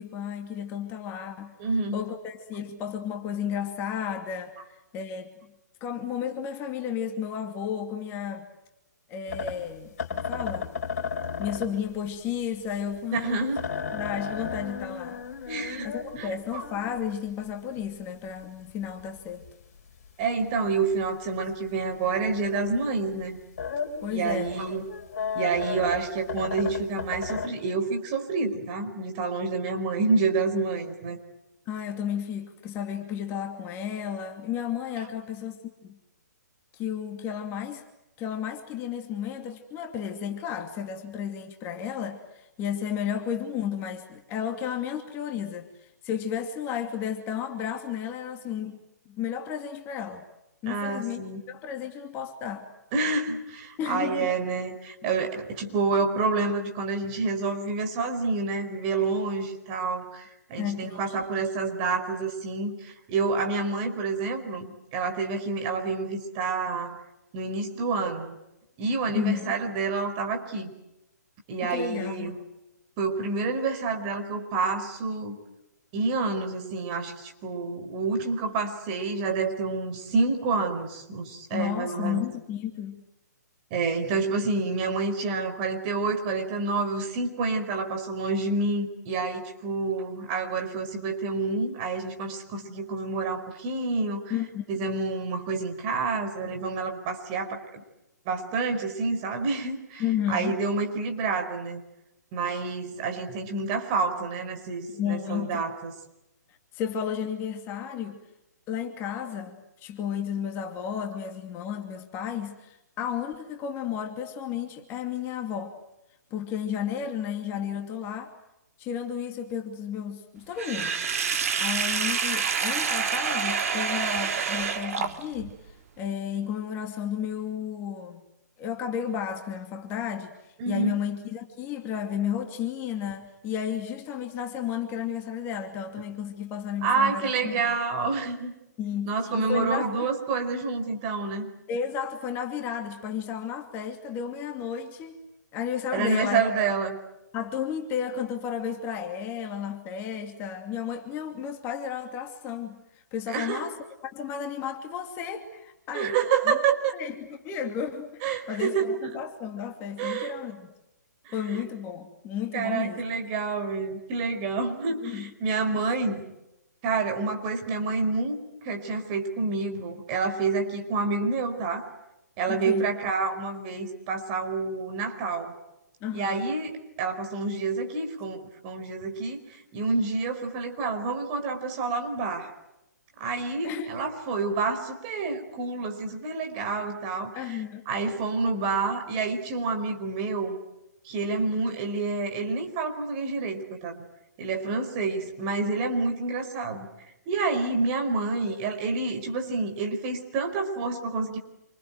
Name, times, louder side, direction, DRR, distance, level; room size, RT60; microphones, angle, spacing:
voice 1, 0.0-1.5 1.9-4.5 4.9-5.3 5.8-8.5 9.1-10.7 11.4-13.4 13.9-15.2 15.8-19.4 24.0-24.6 31.7-36.0 36.7-37.8 38.2-48.8 49.1-50.2 50.6-51.2 51.5-52.7 53.8-54.3 60.6-61.0 69.1-69.5 71.6-72.3 81.5-83.0 94.3-94.6 100.0-100.6 104.9-105.7 106.7-108.2 108.7-115.8 116.3-118.3 118.8-120.9 121.6-125.6 126.0-128.2 128.6-130.3 130.6-137.6 138.8-139.9 141.7-145.2 145.5-146.4 147.3-153.8 154.1-156.1 156.5-156.6 156.9-160.7 161.3-163.0 164.9-165.3 165.7-165.8 172.5-172.9 176.0-176.5 183.6-183.9 187.3-187.8, left 8 dB, 20° left, 4 dB, 2.7 m, -33 dB
voice 2, 1.6-2.0 13.1-13.6 15.4-15.9 16.2-16.6 20.2-23.4 24.1-24.8 25.3-31.2 50.7-51.4 52.9-67.0 67.3-68.4 68.8-70.7 71.5-72.4 73.0-75.4 75.9-82.2 83.7-94.3 94.7-97.8 98.2-101.8 102.3-105.9 130.6-131.0 136.8-138.5 139.1-141.5 145.9-147.0 153.3-153.6 155.9-156.9 158.2-159.1 160.0-160.3 161.2-161.6 162.5-166.2 166.8-171.9 172.4-175.5 176.1-182.5 183.2-187.6 187.9-190.6 191.0-194.0 194.4-196.9 197.3-201.4, right 4 dB, 30° right, 5 dB, 4.9 m, -28 dB
sound 1, 9.3-22.9 23.2-27.5, left 6 dB, 50° left, 4.4 m, -34 dB
Sink (filling or washing), 120.6-125.5, right 6 dB, 50° right, 2.7 m, -27 dB
28.0 x 27.0 x 7.9 m, 0.90 s
figure-of-eight pair, 130°, 10 cm